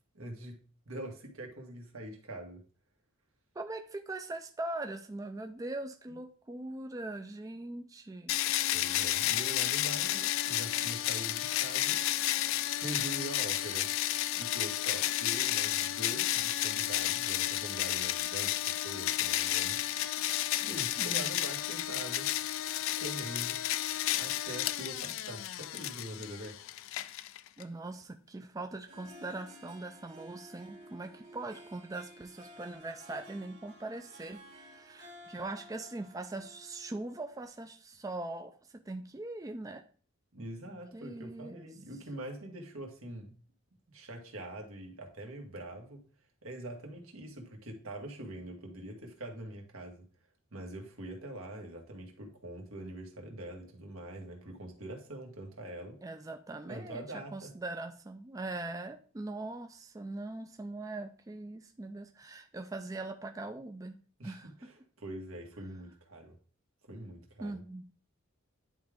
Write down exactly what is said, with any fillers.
antes de dela sequer conseguir sair de casa. Como é que ficou essa história, senhor? Meu Deus, que loucura, gente. Pois é. E eu lá no bar, já tinha saído de casa, resumiu a ópera. Ficou só eu, mais dois convidados, eu não tinha convidado umas dez pessoas, se não me engano. E a gente ficou lá no bar sentado, comendo, até a fila passar. Só que eles viram a Vedete. Nossa, que falta de consideração dessa moça, hein? Como é que pode convidar as pessoas para o aniversário e nem comparecer? Porque eu acho que assim, faça chuva ou faça sol, você tem que ir, né? Exato, Que foi o que eu falei. E o que isso. mais me deixou assim, chateado e até meio bravo, é exatamente isso, porque tava chovendo, eu poderia ter ficado na minha casa. Mas eu fui até lá, exatamente por conta do aniversário dela e tudo mais, né? Por consideração, tanto a ela quanto a Exatamente, a data. consideração. É, nossa, não, Samuel, que isso, meu Deus. Eu fazia ela pagar o Uber. Pois é, e foi muito caro. Foi muito caro. Uhum.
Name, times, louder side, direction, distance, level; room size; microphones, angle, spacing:
voice 1, 0.1-2.6 6.1-6.2 8.7-12.0 12.8-13.9 14.4-20.2 20.6-22.3 22.6-23.9 24.2-26.7 40.3-43.3 43.9-46.0 46.4-50.1 50.5-56.0 56.7-57.5 64.2-66.4 66.8-67.6, right 1 dB, 85° right, 1.7 m, -44 dB
voice 2, 3.6-8.3 21.0-21.3 27.6-39.8 40.9-41.7 56.0-64.5 67.4-67.9, right 2 dB, 15° right, 0.3 m, -41 dB
sound 1, 8.3-27.6, left 13 dB, 65° left, 0.3 m, -32 dB
Harp, 28.8-37.4, equal, 50° right, 1.7 m, -54 dB
10.0 x 3.7 x 3.5 m
head